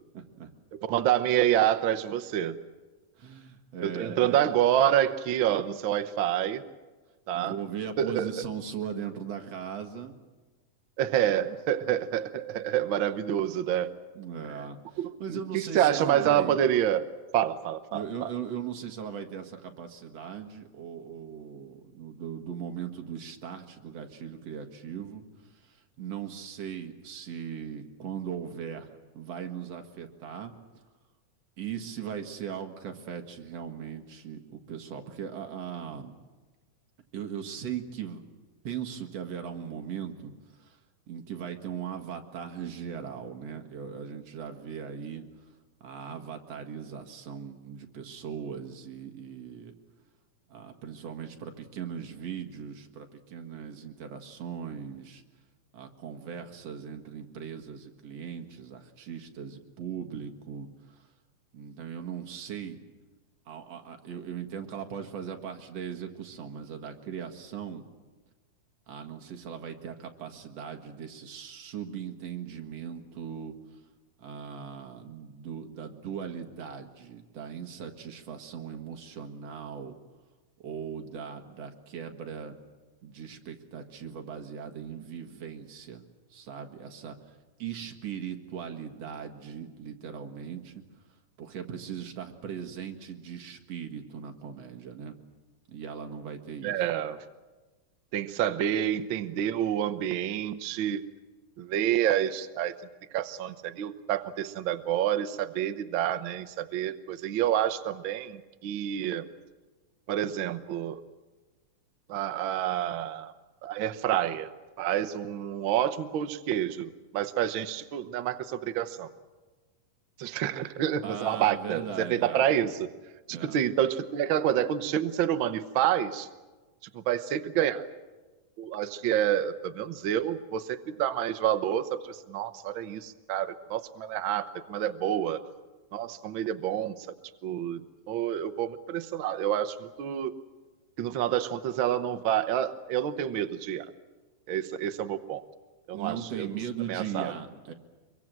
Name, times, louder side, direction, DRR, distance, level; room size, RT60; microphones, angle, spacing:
voice 1, 0.1-0.5 3.2-4.5 7.3-10.2 14.2-16.6 17.9-25.2 25.6-30.5 31.6-36.1 37.1-38.2 38.6-40.3 40.6-40.8 41.1-45.2 45.8-49.7 50.5-55.2 55.7-61.1 61.5-62.8 63.5-67.8 68.9-73.6 74.2-80.0 80.6-82.5 83.0-86.0 86.3-87.2 87.6-90.8 91.4-95.1 95.7-96.8 121.0-122.4 123.3-123.6 145.9-147.7, right 8 dB, 60° right, 4 dB, 2.7 m, -39 dB
voice 2, 0.7-2.6 3.8-6.6 7.3-7.5 8.0-8.5 11.0-13.9 15.0-17.1 17.3-18.3 96.6-97.2 98.1-101.1 101.6-102.7 103.1-109.2 110.1-111.0 112.1-113.3 113.6-114.5 114.8-119.1 120.2-122.9 123.3-126.3 126.9-127.8 128.6-135.4 135.9-137.1 137.4-140.3 141.0-143.9 144.5-145.4 145.9-146.6 146.9-147.3, right 11 dB, 85° right, 11 dB, 1.1 m, -28 dB
24.5 x 23.5 x 7.7 m, 1.3 s
omnidirectional pair, 3.5 m